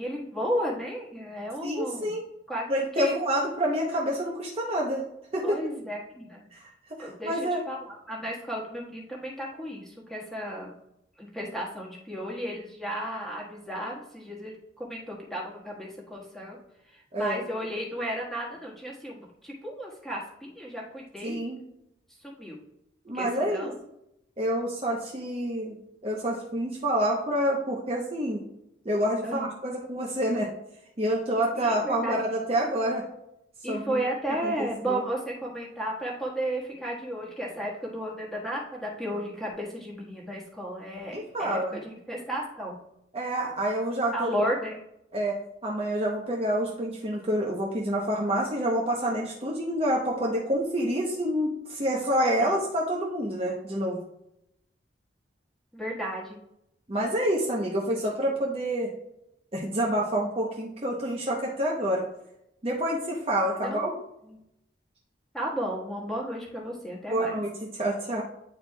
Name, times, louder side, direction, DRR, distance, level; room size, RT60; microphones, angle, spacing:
voice 1, 0.0-2.1 2.5-2.7 3.0-3.1 5.4-6.5 7.0-10.7 11.2-16.6 16.9-21.4 22.2-22.6 23.1-23.8 29.2-29.5 31.5-32.2 33.6-42.8 44.1-44.8 52.4-52.5 55.7-56.4 63.6-63.8 64.3-64.4 65.3-67.3, equal, ahead, -4 dB, 1.4 m, -34 dB
voice 2, 1.6-2.3 2.7-5.0 5.3-5.6 6.5-6.7 7.0-7.6 17.1-17.5 21.2-21.6 23.1-23.7 24.4-25.8 26.0-28.4 28.8-30.5 31.0-33.1 33.7-34.0 34.4-35.0 41.1-41.8 43.1-44.4 45.1-45.4 45.6-54.0 56.9-58.9 59.5-62.0 62.6-63.9 67.1-68.2, right 1 dB, 30° right, -2 dB, 0.7 m, -28 dB
9.6 x 4.3 x 2.2 m, 0.82 s
head